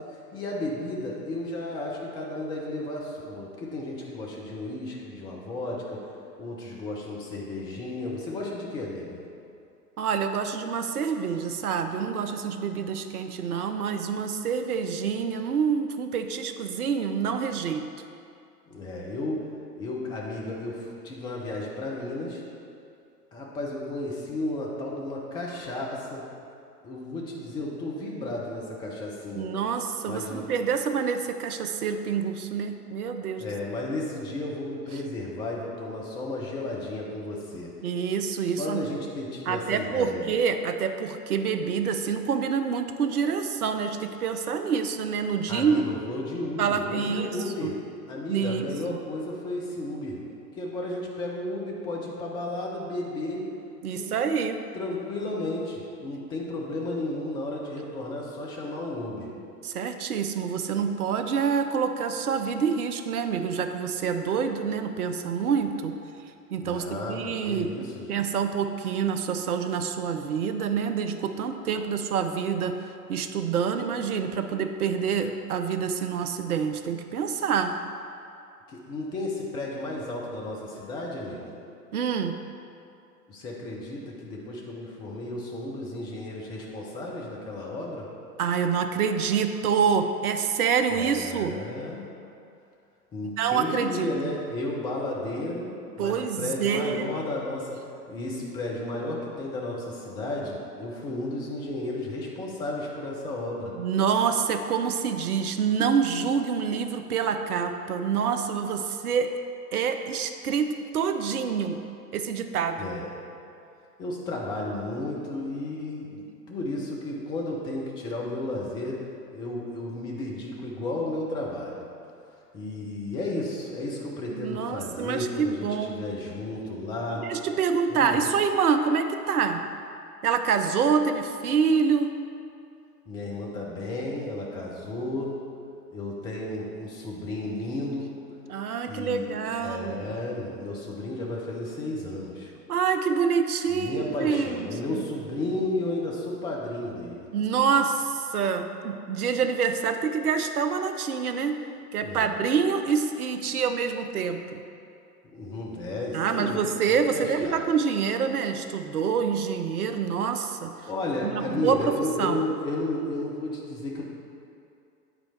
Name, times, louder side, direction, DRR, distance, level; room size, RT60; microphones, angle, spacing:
voice 1, 0.1-6.0 6.4-9.2 18.7-19.4 19.8-22.4 23.3-26.2 26.8-29.5 30.1-30.5 33.4-37.7 38.5-40.3 45.5-47.8 48.1-50.2 50.6-53.4 53.9-54.1 54.7-59.3 66.6-68.2 78.7-81.6 83.3-88.1 90.9-92.1 93.1-95.7 96.0-97.7 98.1-103.7 112.8-113.1 114.0-119.0 119.3-121.8 122.5-127.3 127.9-128.2 133.1-135.3 135.9-138.1 138.8-142.5 143.7-147.3 152.0-152.4 155.3-156.6 156.9-157.6 160.9-164.0, left 2 dB, 10° left, -2 dB, 0.5 m, -33 dB
voice 2, 10.0-17.9 29.4-33.4 37.8-39.0 39.5-45.8 46.6-47.7 48.3-49.0 53.8-54.6 59.6-66.0 66.5-67.7 68.1-72.8 73.1-77.7 81.9-82.4 88.4-91.6 93.4-94.1 96.0-97.1 103.8-109.3 109.7-111.8 112.1-112.9 124.3-125.9 127.2-129.6 130.2-132.1 138.5-140.1 142.7-145.0 147.3-151.6 151.9-154.6 156.1-160.7 161.2-162.4, right 6 dB, 65° right, 7 dB, 0.6 m, -27 dB
9.6 x 4.3 x 4.2 m, 2.5 s
figure-of-eight pair, 105°, 48 cm